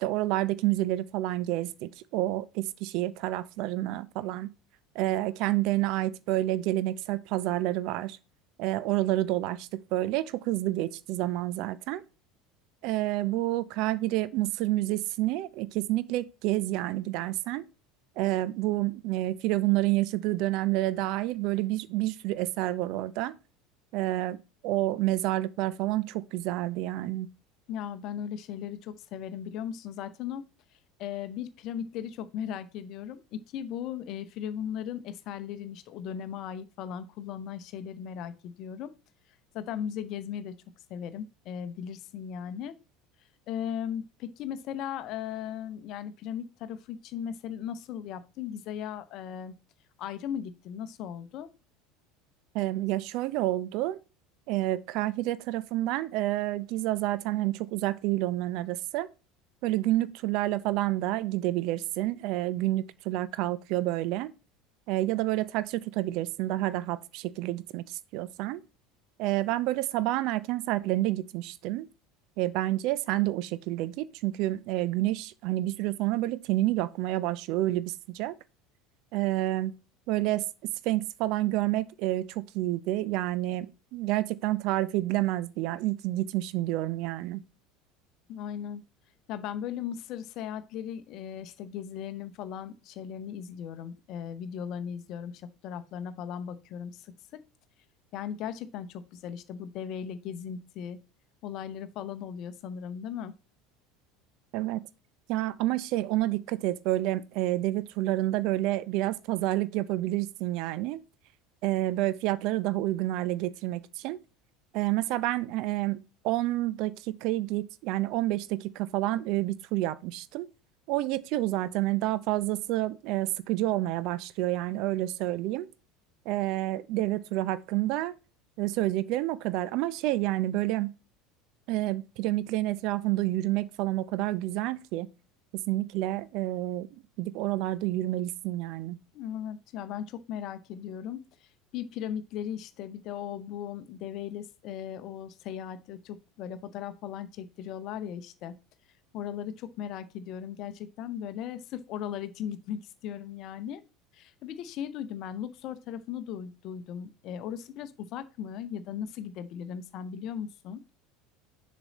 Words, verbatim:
İşte oralardaki müzeleri falan gezdik. O Eskişehir taraflarını falan. Ee, kendilerine ait böyle geleneksel pazarları var. Ee, oraları dolaştık böyle. Çok hızlı geçti zaman zaten. Ee, bu Kahire Mısır Müzesi'ni e, kesinlikle gez yani gidersen. Ee, bu e, firavunların yaşadığı dönemlere dair böyle bir, bir sürü eser var orada. Ee, o mezarlıklar falan çok güzeldi yani. Ya ben öyle şeyleri çok severim biliyor musun? Zaten o e, bir piramitleri çok merak ediyorum. İki bu e, firavunların eserlerin işte o döneme ait falan kullanılan şeyleri merak ediyorum. Zaten müze gezmeyi de çok severim. E, bilirsin yani. E, peki mesela e, yani piramit tarafı için mesela nasıl yaptın? Giza'ya e, ayrı mı gittin? Nasıl oldu? Ee, ya şöyle oldu. Ee, Kahire tarafından e, Giza zaten hani çok uzak değil onların arası. Böyle günlük turlarla falan da gidebilirsin. Ee, günlük turlar kalkıyor böyle. Ee, ya da böyle taksi tutabilirsin daha rahat bir şekilde gitmek istiyorsan. Ee, ben böyle sabahın erken saatlerinde gitmiştim. Ee, bence sen de o şekilde git. Çünkü e, güneş hani bir süre sonra böyle tenini yakmaya başlıyor. Öyle bir sıcak. Ee, Böyle Sphinx falan görmek e, çok iyiydi. Yani gerçekten tarif edilemezdi ya. İyi ki gitmişim diyorum yani. Aynen. Ya ben böyle Mısır seyahatleri e, işte gezilerinin falan şeylerini izliyorum. E, videolarını izliyorum. İşte fotoğraflarına falan bakıyorum sık sık. Yani gerçekten çok güzel işte bu deveyle gezinti olayları falan oluyor sanırım değil mi? Evet. Ya ama şey ona dikkat et böyle e, deve turlarında böyle biraz pazarlık yapabilirsin yani. E, böyle fiyatları daha uygun hale getirmek için. E, mesela ben e, on dakikayı git yani on beş dakika falan e, bir tur yapmıştım. O yetiyor zaten. Yani daha fazlası e, sıkıcı olmaya başlıyor yani öyle söyleyeyim. E, deve turu hakkında e, söyleyeceklerim o kadar. Ama şey yani böyle e, piramitlerin etrafında yürümek falan o kadar güzel ki kesinlikle e, gidip oralarda yürümelisin yani. Evet ya ben çok merak ediyorum. Bir piramitleri işte bir de o bu deveyle e, o seyahati çok böyle fotoğraf falan çektiriyorlar ya işte. Oraları çok merak ediyorum. Gerçekten böyle sırf oralar için gitmek istiyorum yani. Bir de şeyi duydum ben Luxor tarafını du- duydum. E, orası biraz uzak mı ya da nasıl gidebilirim sen biliyor musun?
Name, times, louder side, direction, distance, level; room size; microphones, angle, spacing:
voice 1, 0.0-4.5 4.9-8.2 8.6-12.0 12.8-17.6 18.2-23.4 23.9-24.4 24.6-27.3 52.5-54.0 54.5-59.1 59.6-64.3 64.9-68.6 69.2-71.9 72.4-78.3 79.1-79.7 80.1-80.5 80.8-87.4 104.5-104.9 105.3-111.0 111.6-114.2 114.7-120.5 120.9-125.7 126.3-128.1 128.6-130.9 131.7-135.1 135.7-136.9 137.2-139.0, right 16 dB, 55° right, 0.5 m, -29 dB
voice 2, 27.7-30.4 31.0-38.9 39.5-40.6 40.9-42.7 43.5-49.5 50.0-51.5 88.3-88.8 89.3-97.4 98.1-101.0 101.4-103.3 139.1-141.2 141.7-148.6 149.1-153.8 154.1-160.8, left 9 dB, 50° left, 0.7 m, -37 dB
7.0 x 5.2 x 4.0 m
figure-of-eight pair, 70°, 0 cm